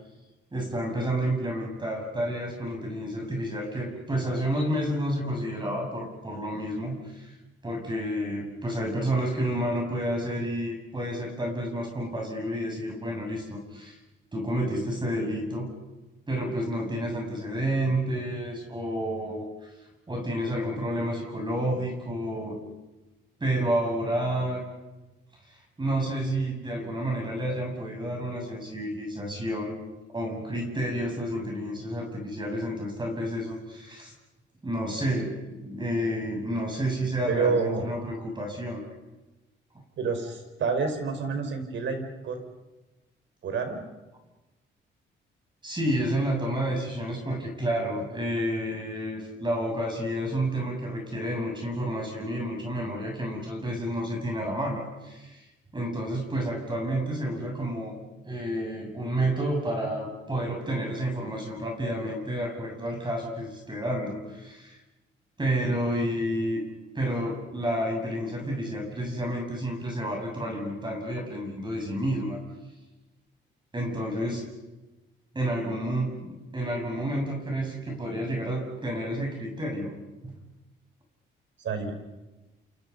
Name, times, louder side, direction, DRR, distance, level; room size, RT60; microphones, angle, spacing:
voice 1, 0.5-7.3 7.6-14.0 14.3-15.7 16.3-19.7 20.1-22.6 23.4-24.6 25.5-29.8 30.1-34.1 34.6-38.8 45.6-55.4 55.7-58.0 58.2-64.8 65.4-66.6 66.9-72.4 73.7-74.5 75.3-80.0 80.2-80.4, right 1 dB, 25° right, 1 dB, 7.4 m, -30 dB
voice 2, 37.3-37.8 40.0-42.4 43.4-43.9 81.6-81.9, right 5 dB, 70° right, 7 dB, 5.2 m, -28 dB
29.5 x 29.0 x 5.5 m, 1.1 s
cardioid pair, 90°, 20 cm